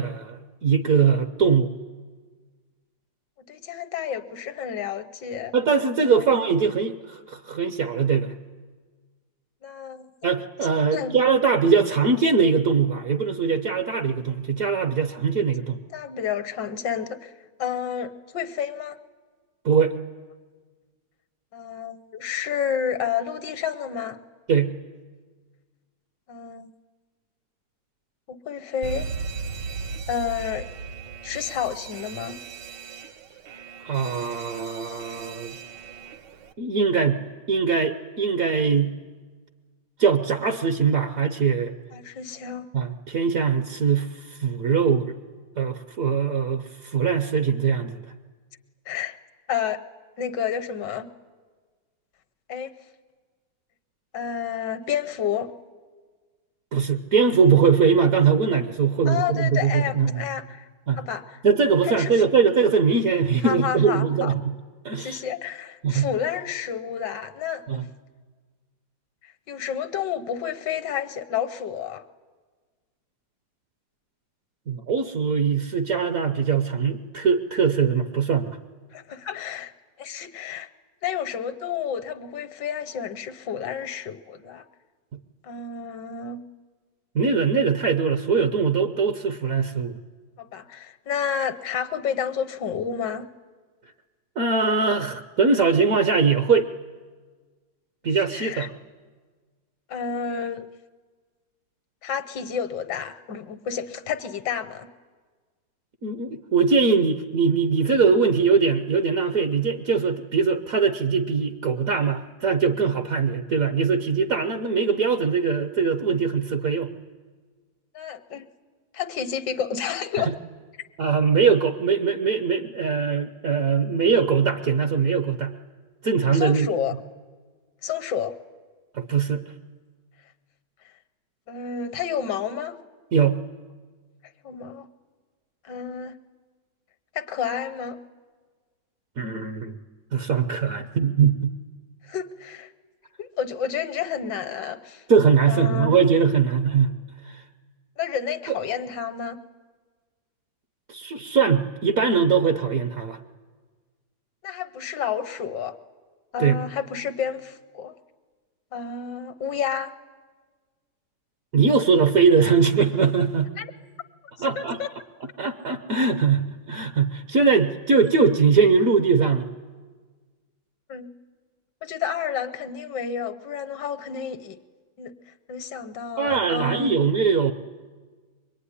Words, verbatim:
一个动物。我对加拿大也不是很了解。那但是这个范围已经很很很小了，对吧？那呃呃，加拿大比较常见的一个动物吧，也不能说叫加拿大的一个动物，就加拿大比较常见的一个动物。大比较常见的，嗯、呃，会飞吗？不会。嗯、呃，是呃陆地上的吗？对。嗯，不会飞。呃，是草型的吗？啊、应该应该应该叫杂食型吧，而且杂食型啊偏向吃腐肉，呃腐呃腐烂食品这样子的。呃，那个叫什么？哎，呃，蝙蝠。不是蝙蝠不会飞嘛？刚才问了你说会不会哦，对对，会不会飞？哎呀，哎嗯呀，好啊，吧，那这个不算，这个这个这个是明显明好好显这个不算。好好，谢谢。腐烂食物的啊，那啊，有什么动物不会飞？它还写老鼠。老鼠也是加拿大比较常特特色的嘛，不算吧？那有什么动物它不会飞？它喜欢吃腐烂食物的？嗯，那个那个太多了，所有动物都都吃腐烂食物。好吧，那它会被当做宠物吗？嗯、很少情况下也会，比较稀少。嗯，它体积有多大？不不不行，它体积大吗？嗯嗯，我建议你你你你这个问题有点有点浪费。你建就是比如说它的体积比狗大嘛，这样就更好判别，对吧？你说体积大，那那没个标准，这个这个问题很吃亏哟。那嗯，它体积比狗大吗？啊、没有狗没没没没呃呃没有狗大，简单说没有狗大，正常的那个。松鼠，松鼠。啊不是。嗯，它有毛吗？有。有毛。嗯，它可爱吗？嗯，不算可爱。我觉我觉得你这很难啊。这很难，是很难，我也嗯，觉得很难。嗯那人类讨厌它吗？算算一般人都会讨厌它吧？那还不是老鼠。啊、对。还不是蝙蝠。啊、乌鸦。你又说到飞的上去了。现在就就仅限于陆地上了。嗯，我觉得爱尔兰肯定没有，不然的话我肯定一能能想到了。爱尔兰有嗯，没有？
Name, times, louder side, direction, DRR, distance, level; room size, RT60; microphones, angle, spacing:
voice 1, 0.0-1.7 5.5-8.3 10.2-15.8 19.6-19.9 24.5-24.7 33.8-35.5 36.6-37.2 37.5-38.9 40.0-41.7 42.7-44.1 44.4-45.1 45.6-48.0 56.7-60.2 60.9-61.0 61.4-64.5 64.8-65.2 65.8-66.1 67.7-67.8 74.7-78.6 87.1-90.0 94.4-96.7 98.0-98.7 106.0-116.9 121.0-125.5 126.0-126.7 128.9-129.4 133.1-133.4 139.2-139.7 140.1-141.5 145.1-146.9 147.2-147.4 150.9-153.2 156.4-156.6 161.5-163.5 164.4-164.8 165.4-169.5 176.2-177.5, right 5 dB, 55° right, 8 dB, 1.2 m, -21 dB
voice 2, 3.4-5.5 6.0-6.4 9.6-10.1 10.9-11.1 15.9-17.3 17.6-19.0 21.5-24.2 26.3-26.7 28.3-29.1 30.1-30.7 31.2-32.4 41.9-42.7 48.9-49.2 49.5-49.8 50.2-51.1 52.5-52.7 54.1-55.5 59.1-61.4 61.8-62.2 63.4-64.3 65.0-67.9 69.2-72.0 78.9-79.7 80.0-80.7 81.0-84.6 85.4-86.5 90.4-93.3 98.3-98.7 99.9-100.7 102.0-104.9 117.9-118.5 118.9-120.3 126.3-126.9 127.8-128.4 131.5-132.8 134.4-134.9 135.6-136.2 137.1-138.0 142.0-142.7 143.2-145.0 145.5-146.0 148.0-149.4 154.4-155.8 156.3-157.9 158.7-159.9 163.6-163.7 164.4-164.9 170.9-171.1 171.8-174.6 175.0-175.1 175.5-177.0, left 8 dB, 70° left, 11 dB, 1.6 m, -30 dB
Alarm, 28.8-36.5, right 5 dB, 70° right, 1.6 m, -37 dB
24.0 x 22.0 x 9.9 m, 1.5 s
omnidirectional pair, 2.0 m